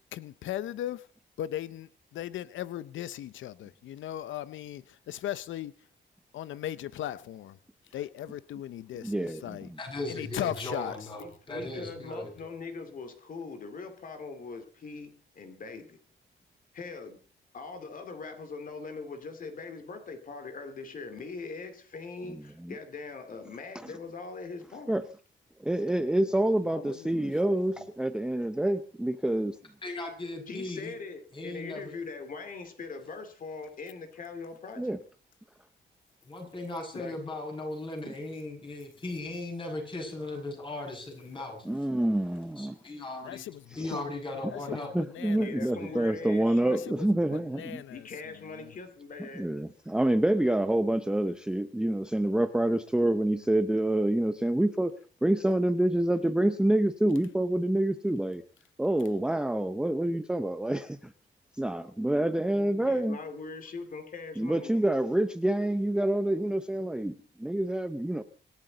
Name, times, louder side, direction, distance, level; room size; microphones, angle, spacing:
voice 1, 0.1-1.1 1.4-5.7 6.3-7.6 7.9-9.7 10.1-11.1 26.5-27.6 43.2-43.6 43.9-44.0 44.5-45.5 45.8-46.1 46.7-48.7, left 12 dB, 90° left, 0.6 m, -38 dB
voice 2, 8.9-9.8 22.3-22.7 24.9-25.0 25.6-29.6 34.8-35.0 41.7-42.8 43.7-43.9 44.9-47.8 49.2-54.9 55.2-58.4 58.8-61.1 61.6-63.2 64.4-68.2, right 1 dB, 5° right, 0.6 m, -27 dB
voice 3, 9.8-12.3 29.8-30.9 31.3-31.9 36.2-41.7 42.6-43.4 43.7-44.9, left 2 dB, 25° left, 6.4 m, -37 dB
voice 4, 11.2-16.0 16.7-17.2 17.5-24.9 30.5-35.0 36.9-37.2 45.4-46.8 47.9-49.7 62.8-64.9, left 4 dB, 45° left, 2.4 m, -41 dB
25.5 x 11.5 x 4.0 m
wide cardioid pair, 160°, 19 cm